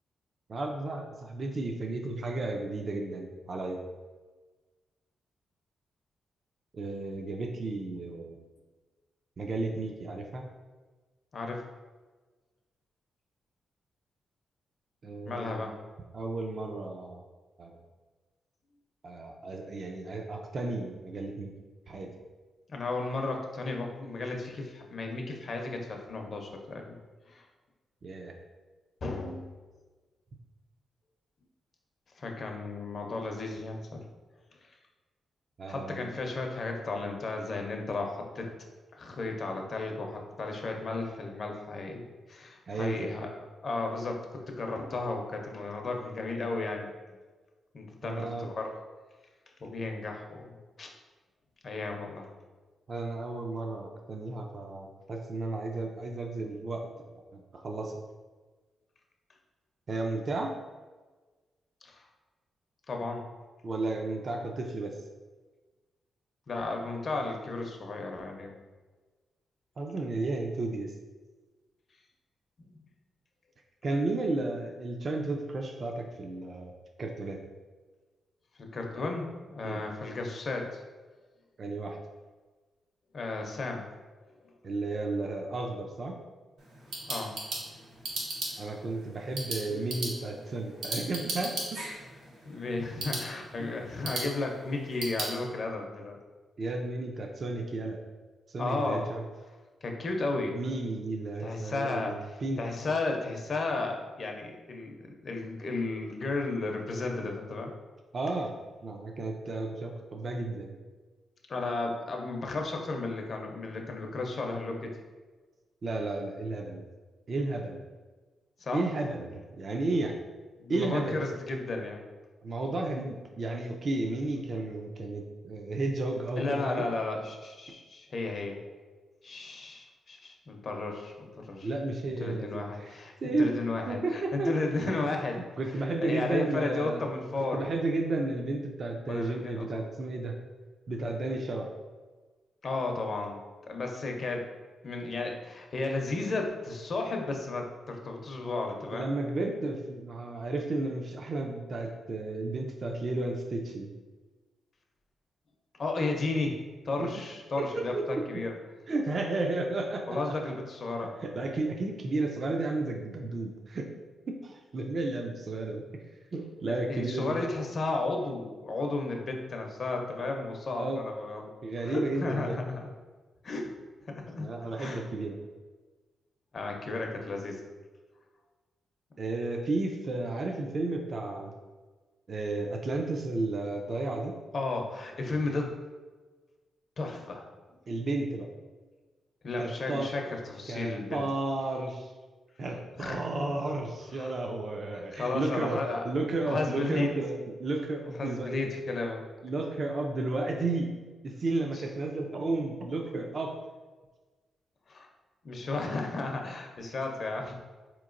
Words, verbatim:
النهارده صح- صاحبتي فاجئتني بحاجة جديدة جدا عليا. آه، جابت لي آه، مجلة ميكي، عارفها؟ عارف. مالها آه، بقى؟ أول مرة آه، آه، آه، يعني أقتني مجلة ميكي في حياتي. انا اول مره اقتني بق- مجله فيكي في ح... ميكي في حياتي كانت في ألفين وحداشر تقريبا. ياه. فكان الموضوع لذيذ يعني صراحه. حتى كان آه، فيها شويه حاجات اتعلمتها، زي ان انت لو حطيت خيط على تلج وحطيت عليه شويه ملح، الملح هي هي هيلزق. ه- اه بالظبط، كنت جربتها وكانت الموضوع كان جميل قوي يعني. انت تعمل آه، اختبار وبينجح و... ايام والله. أنا أول مرة أقتنيها، فحاسس إن أنا عايز أب- عايز أبذل وقت أخلصها. هي ممتعة طبعا. ولا ممتعة كطفل بس؟ ده ممتع للكبير الصغير يعني. قصدي إن ليها انثوذيست. كان مين التشايلد هود كراش بتاعتك في ال- في الكرتونات؟ في الكرتون، مم. آه في الجاسوسات. يعني واحدة آه سام. اللي هي الأخضر، صح؟ اه. أنا كنت بحب ميني بتاعت سونيك، عارفها؟ بي- هجيب لك ميكي يعلمك الادب دلوقتي. يا الميني بتاعت سونيك، يلا. سونيك ذا اه، هيدجهوج. كانت كيوت قوي. ميمي دي اللي اسمها تحسها ميمي بينك. تحسها تحسها يعني الجيرل ريبريزنتيف، انت فاهم. اه، لا كانت مش عارف، كنت بحبها جدا. انا ما بخافش اكتر من اللي كانوا من اللي كانوا بيكرشوا على هلو كيتي. لا لا لا، ايه الهبل ده؟ ايه الهبل ده؟ ايه صح. الهبل ده؟ يعني ايه يعني؟ ايه الموضوع الهبل ده؟ كيرست جدا يعني. موضوع غريب يعني. اوكي، ميني كان كانت هيدجهوج لا افضل لا لا شوية. لا لا، ش- ش- ش- هي هي ش- ش- ش- ما تبررش ما لا تبررش. مش هي انتوا هي يا الاتنين واحد. سيف. انتوا سيف. الاتنين واحد. انتوا الاتنين واحد. كنت بحب يعني ايه جدا فرق قطة من كنت الفار؟ بحب جدا البنت بتاعت ولا الاتنين جيم بتاعت قطط؟ اسمه ايه ده، بتاعت داني شبح. اه طبعا. بس كانت من يعني هي لذيذة الصاحب، بس ما ترتبطوش ببعض، انت فاهم. لما كبرت ف- عرفت ان مفيش احلى بتاعت البنت بتاعت ليلو اند ستيتش دي. اه يا ديني، طرش طرش اللي هي اختها الكبيرة. ولا قصدك البنت الصغيرة؟ لا اكيد اكيد الكبيره، الصغيره دي عامله زي الدبدوب. مين اللي عامله الصغيره دي؟ لا الكبيره الصغيرة دي دي تحسها عضو عضو من البنت نفسها، انت فاهم، وسقط اه، منها بغلط. غريبه جدا بجد. انا بحب الكبيره. آه، الكبيرة كانت لذيذة. آه، في في عارف الفيلم بتاع آه، اتلانتس الضايعه دي؟ اه، الفيلم ده تحفة. البنت بقى لا كانت مش فاكر مش طا... فاكر تفاصيل كانت البنت. طرش. كانت طرش يا لهوي. خلاص look انا her up ح- look her up حاسس look her up بالهيت. look her up حاسس بالهيت دلوقتي. في كلامك. look her up دلوقتي. السين لما كانت نازله تعوم look her up. مش و... مش واطي يا عم.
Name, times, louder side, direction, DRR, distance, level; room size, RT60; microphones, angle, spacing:
voice 1, 0.5-3.8 6.7-8.4 9.4-10.5 15.0-15.7 16.1-17.2 17.6-17.8 19.0-21.5 21.9-22.1 28.0-28.3 35.6-36.1 42.7-43.1 48.0-48.5 52.9-56.9 57.3-58.0 59.9-60.5 63.6-65.0 69.8-70.9 73.8-77.4 79.6-79.8 81.6-82.0 84.6-86.2 88.6-91.8 93.6-93.7 96.6-98.0 98.5-99.2 100.5-102.6 108.1-108.5 108.8-110.8 115.8-116.8 117.3-117.8 118.7-120.2 120.7-121.3 122.4-126.9 131.6-132.9 133.2-133.5 133.9-134.6 134.9-135.1 135.4-137.1 137.5-140.4 140.9-141.7 148.9-153.9 157.0-157.1 157.6-158.3 158.9-160.5 161.2-163.9 164.3-166.0 166.3-167.4 170.2-170.4 170.7-171.0 171.6-172.6 174.4-175.4 179.2-181.5 182.3-184.4 185.3-185.4 187.9-188.5 189.6-190.1 190.7-192.1 192.6-195.8 196.0-198.6 199.4-200.9 201.2-203.5 206.8-206.9, right 2 dB, 45° right, 2 dB, 0.3 m, -33 dB
voice 2, 11.3-11.6 15.3-15.7 22.7-26.8 27.3-27.4 29.0-29.5 32.2-34.0 35.7-38.5 38.9-42.0 42.3-43.3 43.6-46.9 47.7-48.7 49.6-50.9 51.6-52.3 61.8-62.0 62.9-63.2 66.5-68.5 72.7-72.8 78.6-80.8 83.1-83.9 87.1-87.3 92.4-96.2 98.6-99.1 99.8-100.6 101.4-102.1 102.6-107.7 111.5-114.9 118.6-118.8 120.6-122.0 126.4-128.6 129.2-131.7 132.2-135.4 136.0-137.7 139.1-139.8 142.6-143.4 143.7-144.4 144.8-149.1 155.8-156.6 156.8-158.5 160.1-161.1 166.7-171.5 171.8-172.9 173.4-173.7 174.1-174.5 174.8-175.0 176.5-177.6 184.5-185.7 187.0-187.4 189.4-191.3 193.0-193.5 194.2-194.3 194.9-196.0 196.5-197.1 198.2-199.2 204.9-205.1 205.4-207.6, left 3 dB, 45° left, 2 dB, 0.5 m, -34 dB
sound 1, 86.6-95.3, right 2 dB, 85° right, 0.9 m, -38 dB
4.2 x 2.9 x 2.5 m, 1.3 s
cardioid pair, 115°, 0 cm